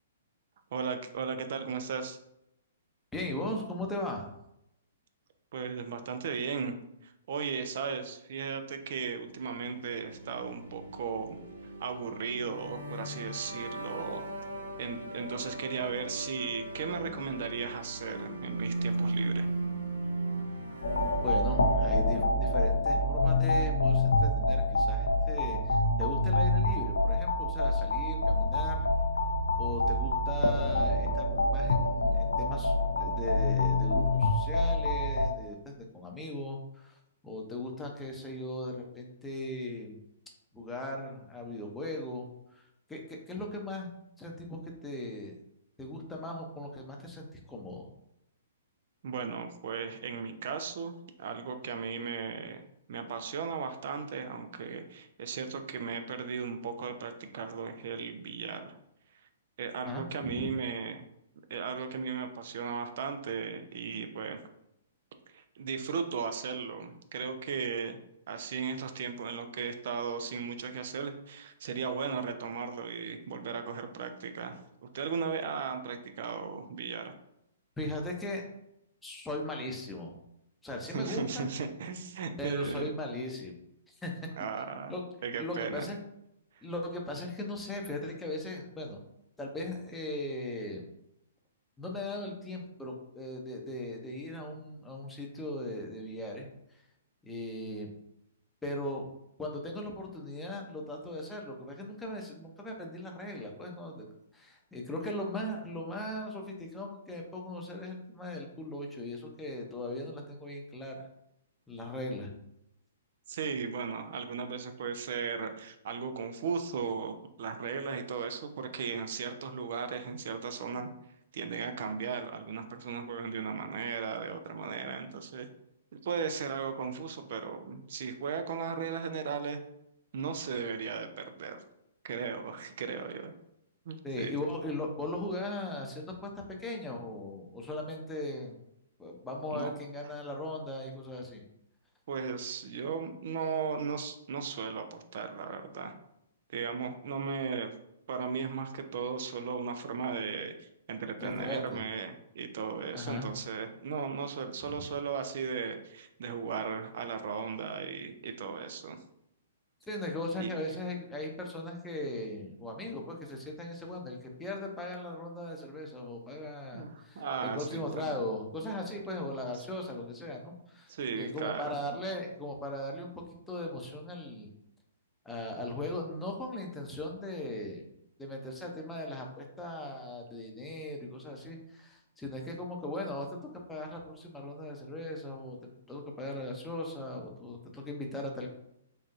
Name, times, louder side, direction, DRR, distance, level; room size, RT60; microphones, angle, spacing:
voice 1, 0.7-2.2 5.5-6.7 7.0-14.3 14.8-19.5 49.0-52.6 52.9-58.8 59.6-61.1 61.5-64.4 65.3-68.0 68.3-77.1 80.9-83.0 84.4-84.9 85.2-85.9 113.3-120.9 121.3-125.5 125.9-129.6 130.1-131.6 132.0-133.3 133.9-134.4 139.5-139.7 142.1-145.9 146.5-147.7 148.1-159.0 160.4-160.5 166.7-168.2 170.9-171.8, right 6 dB, 50° right, 7 dB, 0.4 m, -36 dB
voice 2, 3.1-4.3 21.2-28.9 29.5-40.0 40.5-42.3 42.5-42.6 42.9-45.4 45.8-47.9 59.9-60.5 77.8-78.4 79.0-80.1 80.6-81.5 82.4-83.6 83.9-84.1 84.9-85.0 85.4-86.0 86.6-89.0 89.4-90.9 91.8-96.8 97.2-98.0 98.6-99.1 99.4-104.1 104.3-111.1 111.7-112.3 134.0-136.3 136.6-138.6 139.0-141.4 151.2-151.8 152.9-153.3 154.6-154.8 159.9-173.1 173.5-174.5 175.2-177.9 178.2-183.4 183.7-185.6 185.9-188.5, left 1 dB, 10° left, 0 dB, 0.7 m, -38 dB
sound 1, 9.3-22.3, right 2 dB, 65° right, 0.8 m, -37 dB
sound 2, 20.8-35.3, left 2 dB, 65° left, 0.5 m, -27 dB
3.9 x 3.4 x 2.6 m, 0.80 s
figure-of-eight pair, 115°, 0 cm